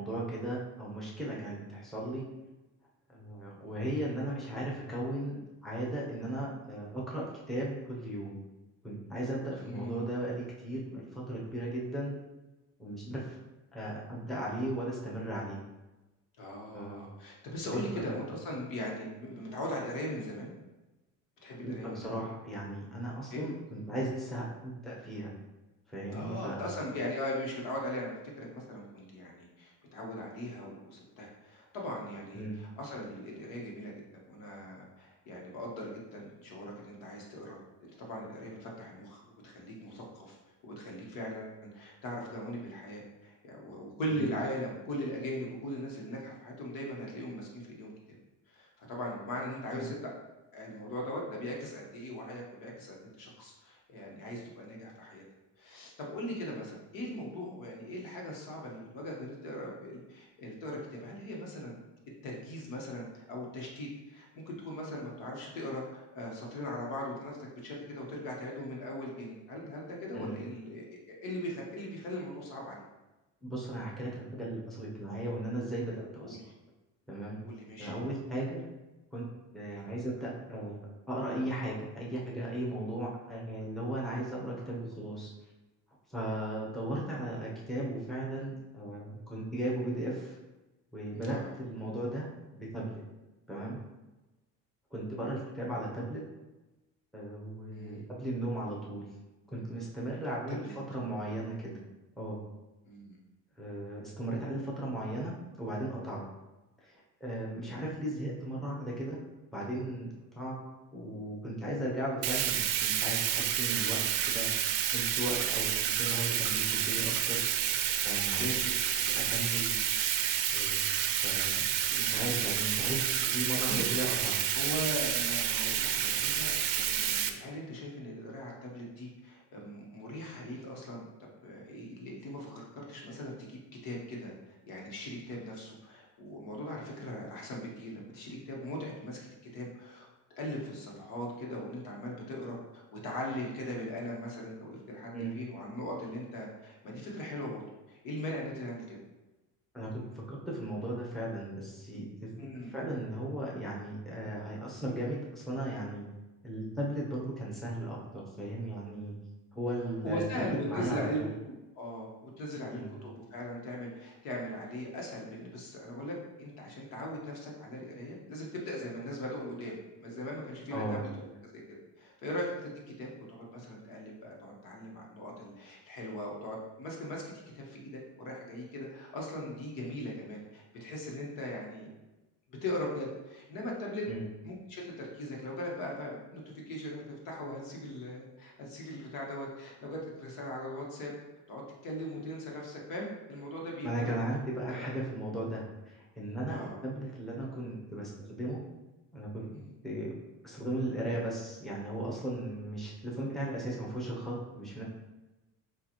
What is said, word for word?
موضوع كده أو مشكلة كانت بتحصل لي، آآ وهي إن أنا مش عارف أكوّن عادة إن أنا آآ أقرأ كتاب كل يوم. كنت عايز أبدأ في الموضوع إمم. ده بقى لي كتير، بقى لي فترة كبيرة جدًا ومش عارف آآ أبدأ عليه ولا أستمر عليه. آه. طب بس قُل لي كده، هو فأنت أنت أصلًا يعني م م متعوّد على القراية من زمان؟ بتحب القراية لأ من زمان؟ بصراحة، يعني أنا أصلًا إيه؟ كنت عايز لسه أبدأ فيها، فاهمني؟ ف آه، أنت أصلًا يعني آه، مش متعوّد عليها، أنا بافتكرك مثلًا كنت يعني متعوّد عليها وسِبتها. طبعًا يعني إمم. أصلًا ال القراية جميلة جدًا، وأنا يعني باقدّر جدًا شعورك إن أنت عايز تقرا، لإن طبعًا القراية بتفتّح المُخ وبتخلّيك مثقّف، وبتخلّيك فعلًا تعرف جوانب الحياة، يع و وكل إمم. العالم وكل الأجانب وكل الناس اللي ناجحة في حياتهم دايمًا هتلاقيهم ماسكين في إيديهم كتاب. فطبعًا معنى إن أنت عاوز إمم. تبدأ الموضوع دوّة، ده بيعكس قد إيه وعيك وبيعكس قد إيه أنت شخص يعني عايز تبقى ناجح في حياتك. طب قُل لي كده مثلًا، إيه الموضوع يعني إيه الحاجة الصعبة اللي بتواجهك وأنت تقرا ال ال تقرا كتاب؟ هل هي مثلًا التركيز مثلًا أو التشتيت؟ ممكن تكون مثلًا ما بتعرفش تقرا آآ سطرين على بعض وتلاقي نفسك بتشتت كده وترجع تعيدهم من الأول تاني، هل هل ده كده إمم. والّا إيه ال إيه إيه اللي بيخل إيه اللي بيخلّي الموضوع صعب عليك؟ بُص أنا هاحكي لك الحاجة اللي حصلت معايا وإن أنا إزاي بدأت قُل، أصلًا، تمام؟ قُل لي ماشي. أول حاجة كنت عايز أبدأ آآ أقرا أي حاجة، أي حاجة، أي موضوع آآ اللي هو أنا عايز أقرا كتاب وخلاص. فدوّرت على كتاب وفعلًا آآ كنت جايبه بي دي إف وبدأت آه. الموضوع ده بتابلت، تمام؟ كنت باقرا الكتاب على تابلت آآ إمم. وقبل النوم على طول، كنت مستمر عليه تابلت. لفترة معيّنة كده، آه. إمم. آآ استمريت عليه لفترة معيّنة وبعدين قطعت. آآ مش عارف ليه زهقت مرّة واحدة كده، وبعدين قطعت وكنت عايز أرجع له فعلًا بس مش عارف حاسس إن الوقت كده كان في وقت أو التليفون هو اللي كان بيشدني أكتر، فما عرفتش أكمّل آآ فمش عارف يعني مش عارف ليه مرّة واحدة بُص، كده قطعت. هو ما ما هو لحظة، هو أنت يعني هل أنت شايف إن القراية على التابلت دي م مُريحة ليك أصلًا؟ طب إيه ل ليه ما فكرتش مثلًا تجيب كتاب كده، يعني تشتري كتاب نَفْسه؟ والموضوع ده على فكرة أحسن بكتير، لمّا تشتري كتاب ومتعة مسكة الكتاب وتقلِّب في الصفحات كده وإن أنت عمّال بتقرا وتعلِّم كده بالقلم مثلًا أنت وقفت لحد إمم. فين وعلى النُقط اللي أنت ما دي فكرة حلوة برضه، إيه المانع إن أنت تعمل كده؟ أنا كنت فكّرت في الموضوع ده فعلًا، بس تفتكر إمم. فعلًا إن هو يعني آآ هيأثّر جامد؟ أصل أنا يعني التابلت برضه كان سهل أكتر فاهم، يعني هو هو سهل التابلت معايا وتنزّل على عليه طول. الكتب آه، وتنزّل عليه إمم. الكتب وفعلًا تعمل تعمل عليه أسهل من بس أنا باقول لك أنت عشان تعوّد نَفْسك على القراية، لازم تبدأ زي ما الناس بدؤوا القُدام، ما زمان ما كانش في لا آه. تابلت ولا حاجة زي كده، فإيه رأيك تجيب كتاب وتقعد مثلًا تقلِّب بقى، تقعد تعلِّم على النُقط ال الحلوة وتقعد ماسك ماسكة الكتاب في إيدك ورايح جاي كده، أصلًا دي جميلة كمان، بتحس إن أنت يعني بتقرا بجد، إنّما التابلت إمم. ممكن يشتِّت تركيزك، لو جالك بقى فاهم notification هتفتحه هتسيب ال هتسيب البتاع دوّة، لو جات لك رسالة على الواتساب تقعد تتكلّم وتنسى نَفْسك فاهم، الموضوع ده ما أنا كان بياخد عندي بقى حاجة في الموضوع ده، إن أنا آه. التابلت اللي أنا كنت باستخدمه، أنا كنت إمم. باستخدمه للقراية بس، يعني هو أصلًا مش التليفون بتاعي الأساسي ما فيهوش الخط مش من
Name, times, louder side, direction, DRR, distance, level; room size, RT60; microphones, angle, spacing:
voice 1, 0.0-2.3 3.1-8.4 8.8-12.1 12.8-13.4 13.7-15.6 16.7-17.0 17.6-18.1 21.4-25.3 25.9-26.7 32.3-32.6 44.1-44.2 49.7-49.9 70.1-70.3 73.4-76.4 77.1-77.4 77.8-78.6 79.1-79.3 79.5-80.8 81.1-85.3 86.1-90.4 90.9-93.0 93.5-93.8 94.9-96.2 97.1-99.0 99.5-101.7 102.2-102.4 103.6-106.2 106.8-106.9 107.2-109.2 109.5-110.6 110.9-114.5 114.9-117.6 118.0-119.8 120.5-124.4 145.1-145.4 149.7-152.3 152.7-156.0 156.4-159.1 159.5-161.3 162.7-162.9 170.7-171.0 184.1-184.3 193.8-198.6 199.1-199.5 199.8-200.1 200.4-204.8, right 1 dB, ahead, -6 dB, 0.8 m, -37 dB
voice 2, 9.6-10.1 16.4-20.5 21.4-22.2 23.3-23.5 26.1-40.4 40.6-48.2 48.5-50.0 50.5-55.2 55.6-61.7 62.2-72.8 76.2-76.4 77.4-77.9 79.7-79.8 91.1-91.5 97.7-98.0 100.5-100.7 101.7-101.9 102.9-103.2 118.3-118.6 123.4-123.8 124.1-124.3 124.5-139.2 139.5-140.1 140.4-147.6 147.9-149.0 152.4-152.7 160.0-171.3 171.5-177.2 177.5-181.9 182.6-184.1 184.4-186.4 186.7-191.1 191.5-194.1 194.6-194.9 196.5-196.8 199.5-199.7, left 1 dB, 70° left, -2 dB, 1.2 m, -40 dB
Bathtub (filling or washing), 112.2-127.3, right 10 dB, 75° right, 0.5 m, -29 dB
6.5 x 2.5 x 3.0 m, 1.1 s
cardioid pair, 140°, 34 cm